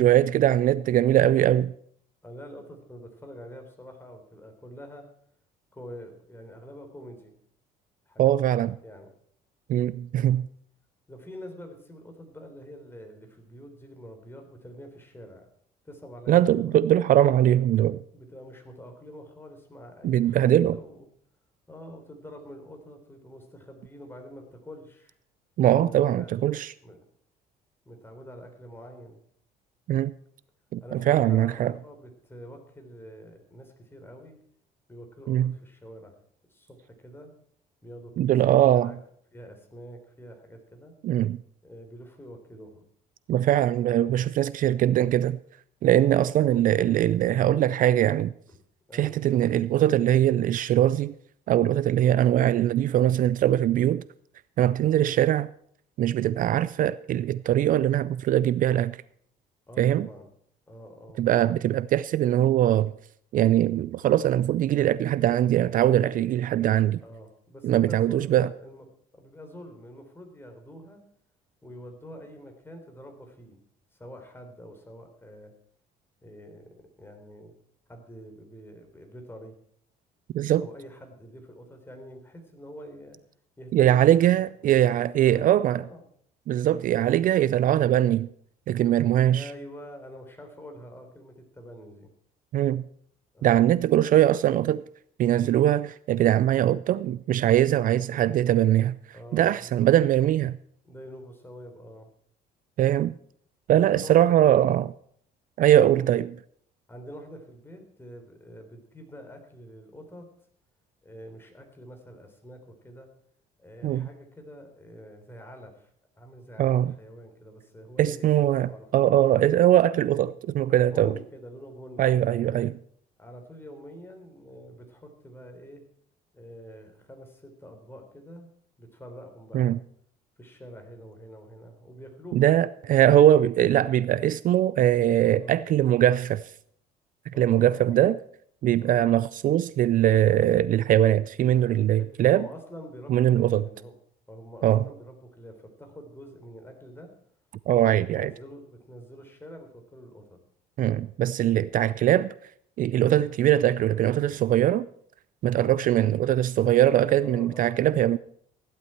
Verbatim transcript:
روايات كده على النت جميلة قوي قوي. انا القطط كنت بتفرج عليها بصراحه وبتبقى كلها كو يعني اغلبها كوميدي، اه حاجات فعلا. يعني. مم. لو في ناس بقى بتسيب القطط بقى اللي هي اللي اللي في البيوت دي المربيات وترميها في الشارع، تصعب لا، عليا دول دول- دول حرام عليهم دول. بتبقى مش متأقلمة خالص مع أي حاجة بيتبهدلوا. و... اه وتتضرب من القطط ويبقوا مستخبيين وبعدين ما بتاكلش، ما اه طبعا ما هي بتاكلش. م- متعودة على أكل معين. مم. أنا في فعلا ناس معاك حق. أعرفها بتوكل آه، ناس كتير قوي بيوكلوا القطط مم. في الشوارع الصبح كده، بياخدوا دول كيسة فيها اه. أكل فيها أسماك فيها حاجات كده، مم. آه، بيلفوا يوكلوهم. ما فعلا ب- بشوف ناس كتير جدا كده. لان اصلا ال ال ال هقول لك حاجه يعني. في أيوه. حته ان القطط اللي هي الشرار دي، او القطط اللي هي انواع النظيفه مثلا اللي بتتربى في البيوت، لما بتنزل الشارع مش بتبقى عارفه ال- الطريقه اللي انا المفروض اجيب بيها الاكل. اه فاهم؟ طبعا. اه اه. بتبقى بتبقى بتحسب ان هو يعني خلاص انا المفروض يجي لي الاكل لحد عندي، انا اتعود الاكل يجي لي لحد عندي. اه بس ما بيبقى بيتعودوش ظلم بقى. الم... بيبقى ظلم، المفروض ياخدوها ويودوها أي مكان تتربى فيه، سواء حد أو سواء آه آه يعني حد بي- بي- بيطري أو بالظبط. أي حد ليه في القطط، يعني بحيث إن هو ي- يا يهتم بيها يعالجها يا يع... إيه اه مع... اه. بالظبط، يا يعالجها يطلعوها تبني، لكن ما يرموهاش. أيوه أنا مش عارف أقولها اه كلمة التبني دي. مم. ده على اه النت كل شوية أصلا قطط بينزلوها، يا جدعان معايا قطة مش عايزها وعايز حد يتبنيها. ده اه أحسن بدل ما يرميها. ده ينوبه ثواب اه. فاهم؟ فلا عندنا واحدة في البيت، الصراحة. أيوة أقول طيب. عندنا واحدة في البيت آه، ب- آه، بتجيب بقى أكل للقطط، آه، مش أكل مثلا أسماك وكده، آه، مم. حاجة كده آه، زي علف، عامل زي علف اه الحيوان كده، بس هو ليه اسم اسمه اه معرفوش. اه اس- هو أكل القطط اسمه كده بني تقول. كده لونه بني أيوة كده، أيوة أيوة. على طول يوميا آه، بتحط بقى إيه، آه، خمس ست أطباق كده، بتفرقهم بقى مم. في الشارع هنا وهنا وهنا وبياكلوهم. ده آه، هو بي... لا بيبقى اسمه آه، اه أكل مجفف. أكل مجفف اه ده بيبقى اه. مخصوص لل... للحيوانات، في منه هم للكلاب اصلا بيربوا ومنه كلاب يعني، للقطط. هم هم اصلا اه بيربوا كلاب، فبتاخد جزء من الاكل ده اه عادي عادي. وبتنزله بتنزله الشارع بتوكله للقطط. مم. بس اللي بتاع الكلاب القطط الكبيرة تاكله، لكن القطط الصغيرة ما تقربش منه. القطط الصغيرة لو أكلت من اه بتاع اه. الكلاب هي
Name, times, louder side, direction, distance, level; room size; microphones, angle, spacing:
voice 1, 0.0-1.7 8.2-8.7 9.7-10.5 16.3-18.0 20.0-20.8 25.6-26.7 29.9-30.1 30.7-31.7 35.3-35.5 38.2-39.0 41.0-41.4 43.3-45.4 45.8-48.3 48.9-51.1 51.5-54.0 54.6-55.5 56.0-59.0 59.8-60.1 61.2-62.9 63.3-67.0 67.6-68.5 80.3-80.7 83.7-85.8 86.5-88.3 88.7-89.4 92.5-92.8 93.4-94.8 95.2-99.0 99.3-100.6 102.8-103.1 103.7-104.9 105.6-106.4 113.8-114.1 116.6-116.9 118.0-121.1 122.0-122.8 129.5-129.8 132.3-136.4 137.4-138.2 138.6-142.5 143.1-143.6 144.6-144.8 147.7-148.3 150.8-152.3 152.8-154.9 155.4-158.2, right 12 dB, 55° right, 0.4 m, -21 dB
voice 2, 2.2-5.1 5.7-7.3 8.1-9.1 11.1-15.5 15.8-16.6 18.1-21.1 21.7-25.1 25.7-26.6 26.8-27.0 27.9-29.2 30.8-34.4 34.9-36.1 36.5-37.3 37.8-39.0 39.3-40.9 41.6-42.8 46.0-46.6 48.5-48.6 48.9-49.2 52.0-52.2 54.8-55.1 59.7-60.3 60.7-61.2 67.0-68.9 69.1-71.0 71.6-73.6 73.9-75.5 76.2-76.7 77.0-77.5 77.9-79.6 80.6-83.2 83.6-84.3 85.0-86.0 89.3-92.1 93.3-93.6 97.9-98.1 99.1-99.8 100.8-102.1 103.7-104.5 106.9-110.3 111.0-113.1 113.6-115.9 116.2-119.3 120.8-122.3 123.2-125.8 126.3-128.5 128.8-129.7 130.4-132.5 135.4-135.7 137.3-138.0 138.8-139.1 141.4-143.9 144.3-147.1 147.7-150.4 153.1-153.3 154.2-154.4 156.6-157.8, equal, 15° left, 3.7 m, -46 dB
15.5 x 11.5 x 4.5 m
cardioid pair, 110°, 17 cm